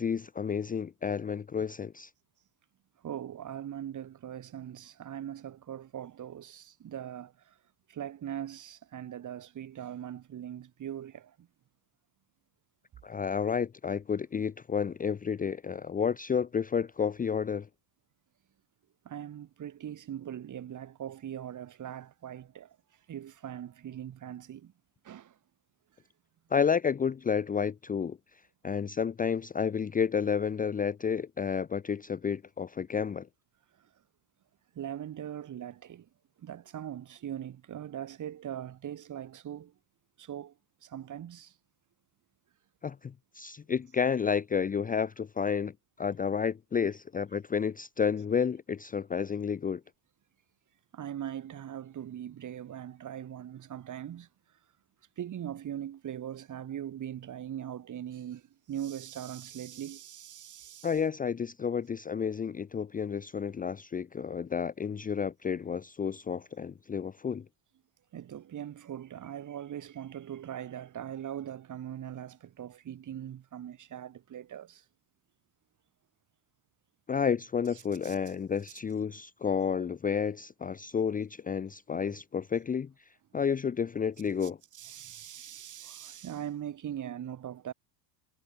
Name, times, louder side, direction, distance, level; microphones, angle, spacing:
voice 1, 0.0-2.1 13.0-17.7 26.5-28.2 28.6-33.3 42.8-49.8 60.8-67.4 77.1-84.6, left 6 dB, 15° left, 0.8 m, -31 dB
voice 2, 3.0-7.6 7.9-11.5 19.0-24.7 25.0-25.4 33.7-34.0 34.7-36.1 36.4-39.8 40.2-41.6 50.9-54.6 55.2-61.0 68.1-74.9 78.0-78.2 84.4-87.7, right 10 dB, 40° right, 7.5 m, -41 dB
supercardioid pair, 120°, 48 cm